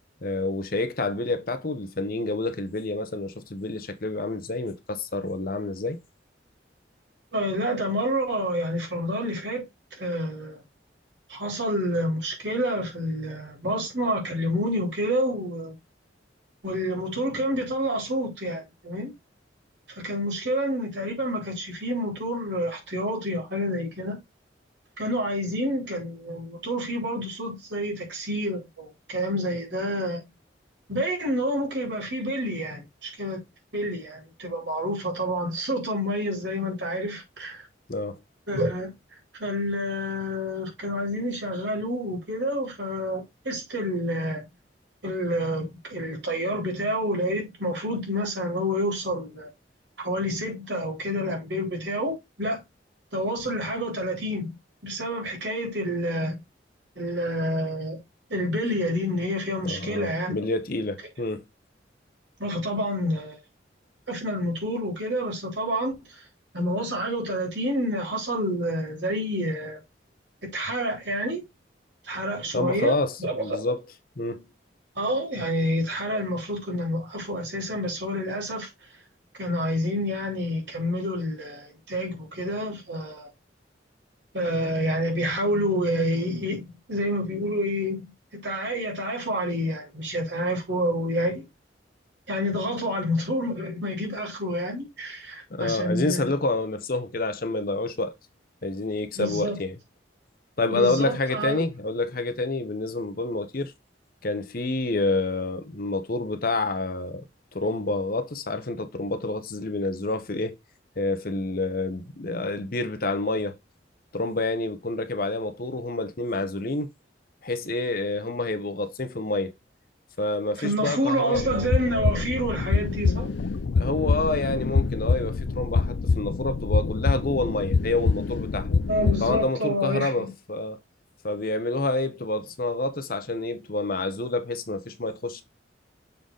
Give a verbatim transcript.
آه، وشيكت على البليه بتاعته، الفنيين جابوا لك البليه مثلا، وشفت البليه شكلها بيبقى عامل ازاي، متكسر ولا عامل ازاي؟ آه، لا ده مرة يعني في رمضان اللي فات، آه، حصل مشكلة في المصنع، كلموني وكده و- والموتور كان بيطلع صوت يعني تمام. فكان المشكلة إن تقريبا ما كانش فيه موتور احتياطي أو حاجة زي كده. كانوا عايزين، كان الموتور فيه برضه صوت زي تكسير أو كلام زي ده، باين إن هو ممكن يبقى فيه بلي، يعني مشكلة بلي يعني بتبقى معروفة طبعا صوتها مميز زي ما أنت عارف. اه. آه، فال كانوا عايزين يشغلوه وكده، فقست ال- ال- التيار بتاعه، لقيت المفروض مثلا هو يوصل حوالي ستة أو كده الأمبير بتاعه، لا ده واصل لحاجة وتلاتين، بسبب حكاية ال ال البلية دي إن هي فيها مشكلة اه، يعني. بليه تقيله. مم. فطبعا قفنا الموتور وكده، بس طبعا لما وصل حاجة وتلاتين حصل زي اتحرق يعني، اتحرق اه، ما شوية. خلاص بالظبط. مم. اه يعني اتحرق، المفروض كنا نوقفه أساسا، بس هو للأسف كانوا عايزين يعني يكملوا الإنتاج وكده. ف ف- يعني بيحاولوا ي- ي- زي ما بيقولوا إيه، يتع- يتعافوا عليه، يعني مش يتعافوا أو يعني يعني يضغطوا على الموتور لغاية ما يجيب آخره يعني. اه، عشان عايزين يسلكوا نفسهم كده عشان ما يضيعوش وقت، عايزين إيه، يكسبوا وقت بالظبط. يعني. طيب انا اقول لك بالظبط. حاجه تاني اقول لك حاجه تاني بالنسبه لموضوع المواتير. كان في آه، موتور بتاع آه، ترومبا غطس. عارف انت الترومبات الغطس اللي بينزلوها في ايه، آه، في ال- آه، البير بتاع الميه. ترومبا يعني بيكون راكب عليها موتور، وهما الاتنين معزولين، بحيث ايه، آه، هما هيبقوا غاطسين في الميه، فما في فيش بقى النافورة قصدك كهرباء. زي النوافير والحاجات دي صح؟ هو اه يعني ممكن اه يبقى في ترومبة حتى في النافورة، بتبقى كلها جوه المية هي والموتور بتاعها. اه طبعا ده بالظبط، موتور اه كهرباء. رخم. ف... فبيعملوها ايه، بتبقى اسمها غاطس، عشان ايه، بتبقى معزولة بحيث ما فيش مية تخش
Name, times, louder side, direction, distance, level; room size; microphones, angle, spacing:
voice 1, 0.2-6.0 37.9-38.2 59.6-61.4 72.5-73.8 74.2-74.4 95.5-98.1 98.6-99.8 100.6-103.7 104.2-107.2 107.5-110.6 111.0-113.6 114.1-116.9 117.4-119.5 120.2-121.5 123.7-128.7 129.2-130.8 131.2-135.4, left 2 dB, 50° left, 0.9 m, -28 dB
voice 2, 7.3-9.6 10.0-10.6 11.3-15.7 16.6-19.1 20.0-24.2 25.0-30.2 30.9-33.4 33.7-37.7 38.5-38.9 39.4-44.4 45.0-49.5 50.0-52.6 53.1-54.5 54.8-56.3 57.0-58.0 58.3-60.4 62.4-63.4 64.1-66.2 66.5-69.8 70.5-71.4 72.0-73.7 75.0-78.7 79.4-83.3 84.3-91.5 92.3-96.3 99.2-99.6 100.7-101.6 120.6-123.3 128.9-130.3, equal, 70° right, 3.8 m, -28 dB
sound 1, 121.4-129.4, left 4 dB, 75° left, 0.5 m, -25 dB
6.9 x 3.9 x 3.9 m
head